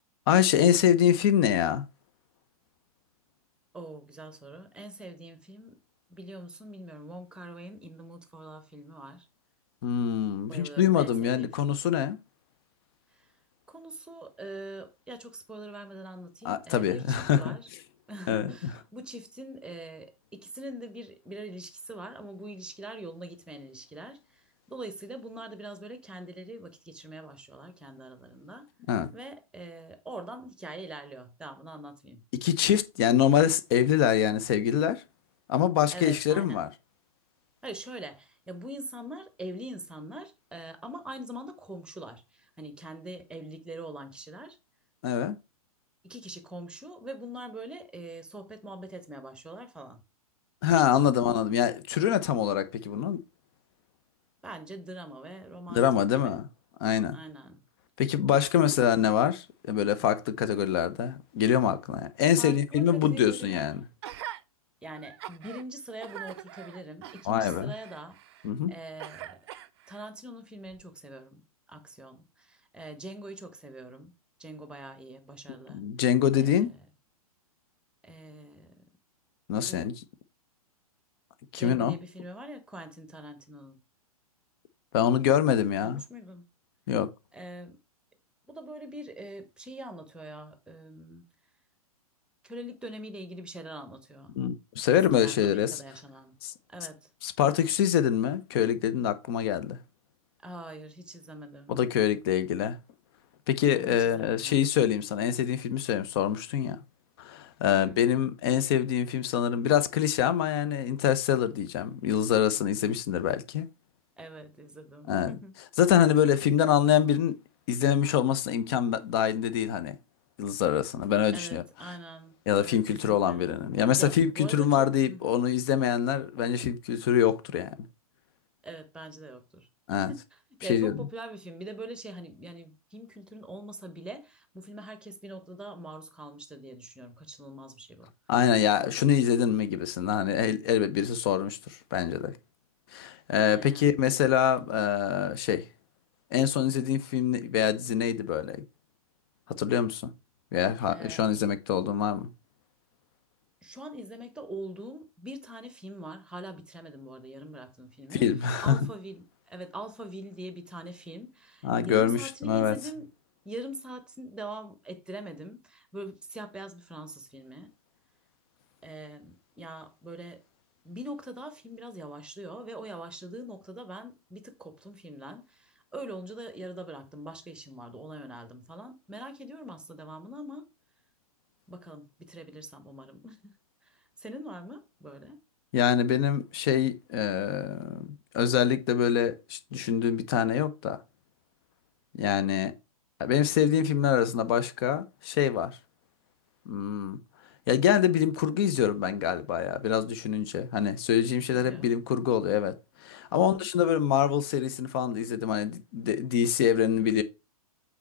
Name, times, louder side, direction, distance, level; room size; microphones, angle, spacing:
voice 1, 0.3-1.8 9.8-12.2 16.4-17.6 18.3-18.7 28.9-29.1 32.4-35.0 35.5-36.7 45.0-45.4 50.6-53.2 55.7-56.4 56.8-57.2 58.0-63.8 67.3-67.7 68.4-68.7 75.7-76.7 79.5-80.0 81.5-82.0 84.9-86.0 86.9-87.1 94.4-95.8 96.4-96.5 97.2-99.8 101.7-102.8 103.5-106.8 107.2-113.7 115.1-115.4 115.8-117.4 117.7-120.0 120.4-121.6 122.5-127.7 129.9-130.1 130.7-130.9 138.3-142.3 142.9-145.7 146.3-148.6 149.5-150.1 150.5-152.3 158.1-158.9 161.6-162.8 185.7-191.0 192.1-192.7 193.2-195.8 196.7-197.2 197.7-202.7 203.0-207.2, left 9 dB, 40° left, 1.0 m, -25 dB
voice 2, 3.7-5.8 6.1-9.3 10.5-11.8 13.1-13.3 13.7-17.7 18.1-28.7 29.1-32.2 35.9-36.6 37.6-44.6 46.0-50.0 50.7-51.1 54.4-56.3 57.1-57.6 58.5-58.8 62.4-63.7 64.8-69.5 69.9-74.1 74.4-75.9 76.4-76.9 78.0-78.8 79.7-79.9 81.5-83.8 85.8-86.5 87.3-87.8 88.5-91.3 92.4-94.4 94.9-96.4 96.7-97.1 100.4-101.9 103.7-104.7 107.6-108.0 114.2-115.5 121.3-122.3 122.6-123.5 124.0-125.3 128.6-138.1 143.5-144.0 150.9-151.2 153.6-158.3 158.6-163.1 163.4-167.7 168.8-170.4 170.8-180.7 181.7-183.5 183.8-185.4 201.5-201.9 203.3-203.7, right 1 dB, 5° right, 1.1 m, -43 dB
Gasp, 64.0-64.4 65.0-65.6 66.0-68.5 69.0-70.1 70.7-70.8, right 12 dB, 45° right, 0.6 m, -43 dB
8.2 x 4.2 x 4.5 m
figure-of-eight pair, 115°, 19 cm